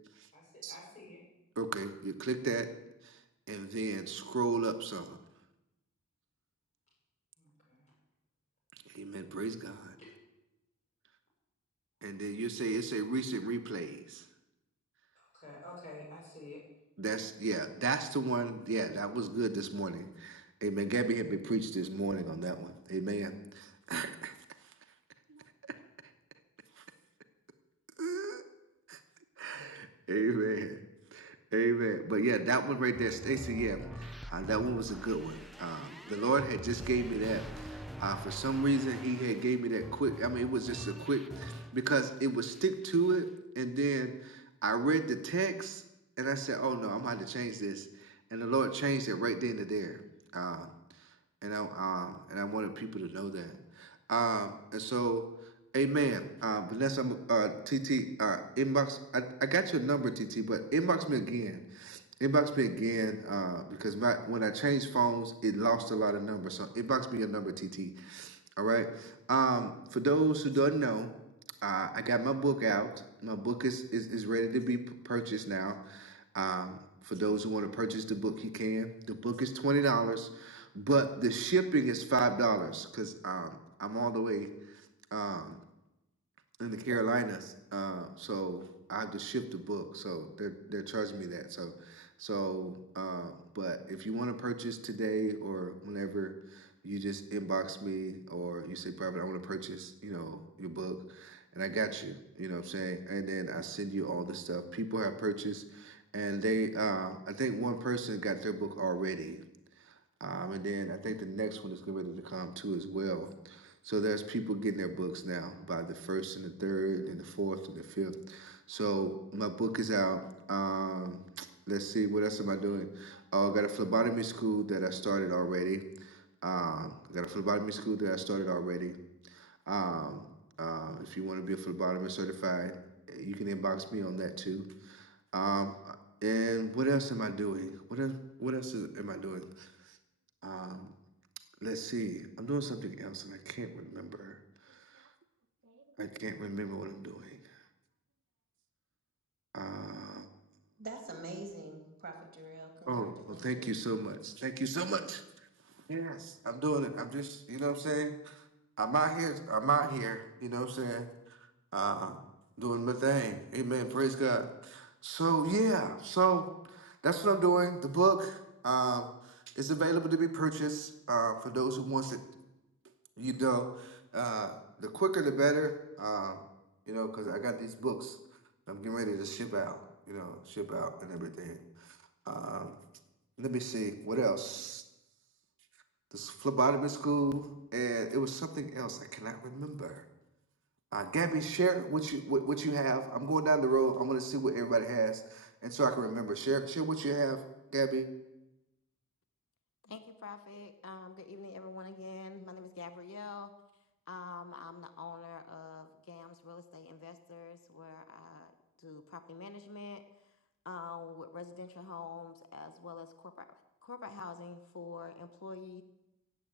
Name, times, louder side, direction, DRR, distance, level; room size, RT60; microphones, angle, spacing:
voice 1, 0.3-1.2 7.4-7.9 15.2-16.6, left 1 dB, 35° left, -3 dB, 7.3 m, -50 dB
voice 2, 1.6-2.7 3.0-3.1 3.5-5.2 8.9-10.0 12.0-14.2 17.0-24.4 25.3-25.4 26.8-26.9 28.0-28.4 28.9-29.0 29.4-30.8 31.1-43.3 43.5-45.8 46.2-50.0 50.3-50.7 51.4-55.3 55.7-71.1 71.6-72.9 73.2-76.8 77.0-84.8 85.1-85.6 86.6-88.6 88.9-109.4 110.2-120.2 120.5-129.0 129.3-130.3 130.6-132.7 133.1-136.0 136.2-139.7 140.4-140.9 141.6-144.4 144.7-145.1 146.0-147.4 149.5-150.3 152.9-153.1 153.4-155.2 155.9-158.4 158.8-161.1 161.7-162.2 162.6-169.1 169.6-172.2 173.2-176.4 176.9-178.2 178.7-181.9 182.3-182.8 183.4-184.8 186.1-190.0 190.9-197.4 197.7-198.1, right 3 dB, 60° right, 8 dB, 1.0 m, -33 dB
sound 1, 32.9-42.1 42.4-43.2, equal, ahead, 0.4 m, -45 dB
voice 3, 150.8-153.8, right 2 dB, 45° right, 5 dB, 2.2 m, -45 dB
voice 4, 199.8-203.5 204.1-208.5 208.8-210.0 210.6-213.5 213.8-215.8, left 4 dB, 70° left, 10 dB, 0.8 m, -46 dB
16.5 x 7.8 x 8.9 m, 0.92 s
head